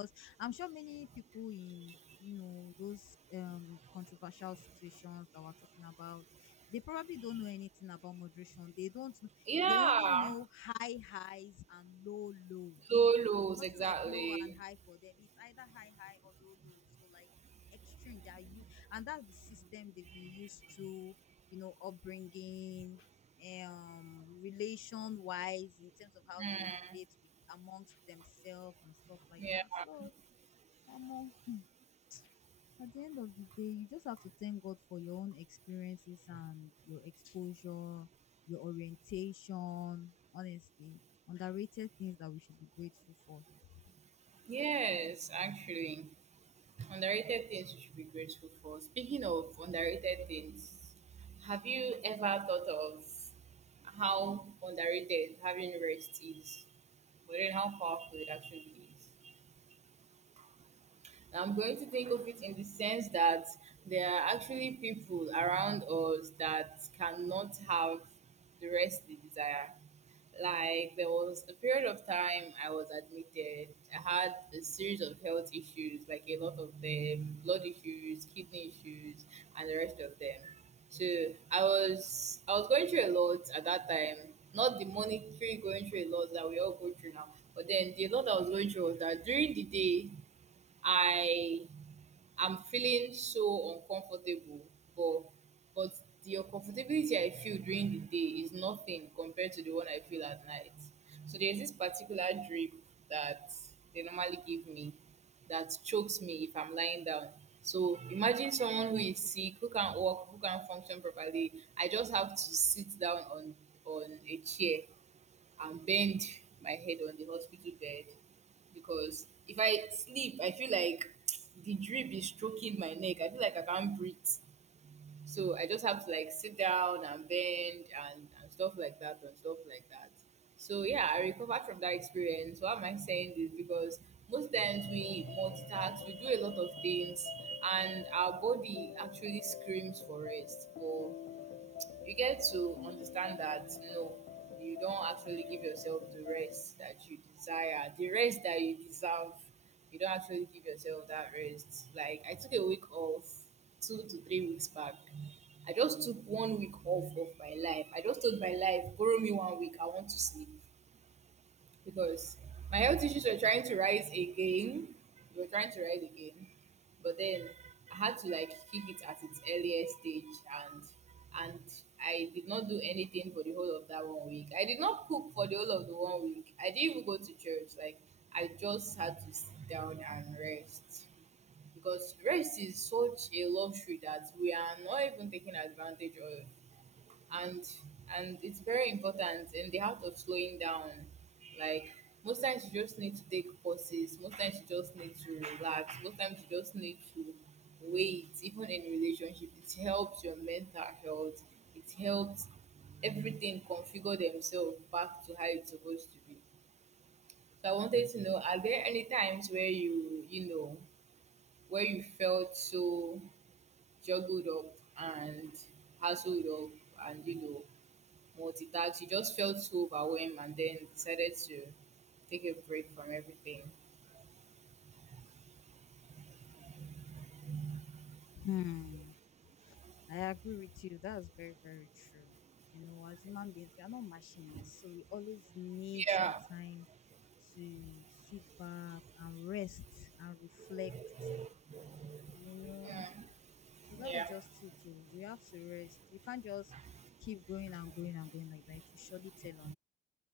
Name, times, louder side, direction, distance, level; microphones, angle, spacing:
voice 1, 0.0-12.9 13.6-17.3 17.8-21.1 21.5-23.1 23.4-27.1 27.5-30.1 30.9-31.6 32.1-32.3 32.8-38.1 38.5-41.0 41.3-42.9 43.3-43.4 228.4-229.1 229.6-229.8 230.1-232.4 232.7-236.9 237.4-240.9 241.2-241.3 242.3-243.1 243.9-249.7, left 12 dB, 85° left, 1.4 m, -46 dB
voice 2, 9.5-10.4 12.9-14.5 26.4-27.0 29.4-30.1 44.5-46.1 46.8-48.4 48.6-50.6 51.4-53.0 53.9-56.6 57.3-58.6 61.3-63.5 63.9-66.7 67.0-68.0 68.6-69.0 69.4-69.7 70.4-73.7 73.9-80.5 80.9-90.2 90.8-91.8 92.4-94.6 95.0-95.2 95.8-95.9 96.3-100.7 101.1-102.7 103.1-103.4 103.9-104.9 105.5-107.3 107.6-113.5 113.9-114.9 115.6-118.0 118.9-119.2 119.6-121.4 121.7-124.1 125.0-128.3 128.6-130.1 130.6-134.0 134.3-140.4 140.8-141.1 142.1-144.2 144.6-146.5 146.8-146.9 147.5-149.4 150.0-151.6 151.9-153.2 153.8-155.3 155.7-160.6 161.9-162.3 162.7-164.9 165.4-166.3 167.0-169.2 169.4-170.8 171.3-171.6 172.0-177.9 178.3-179.2 179.7-180.6 181.8-186.4 187.3-187.8 188.1-191.0 191.4-191.9 192.2-197.3 197.8-201.4 202.0-202.4 203.0-206.0 207.6-210.8 211.7-213.3 214.0-215.5 216.0-216.7 217.0-217.6 218.4-221.7 222.3-223.7 226.6-227.8 235.9-236.4 240.7-242.2 242.8-243.2 243.9-244.4 249.6-249.7, right 6 dB, 35° right, 0.7 m, -36 dB
sound 1, 134.8-146.7, left 12 dB, 65° left, 0.8 m, -48 dB
cardioid pair, 90°, 20 cm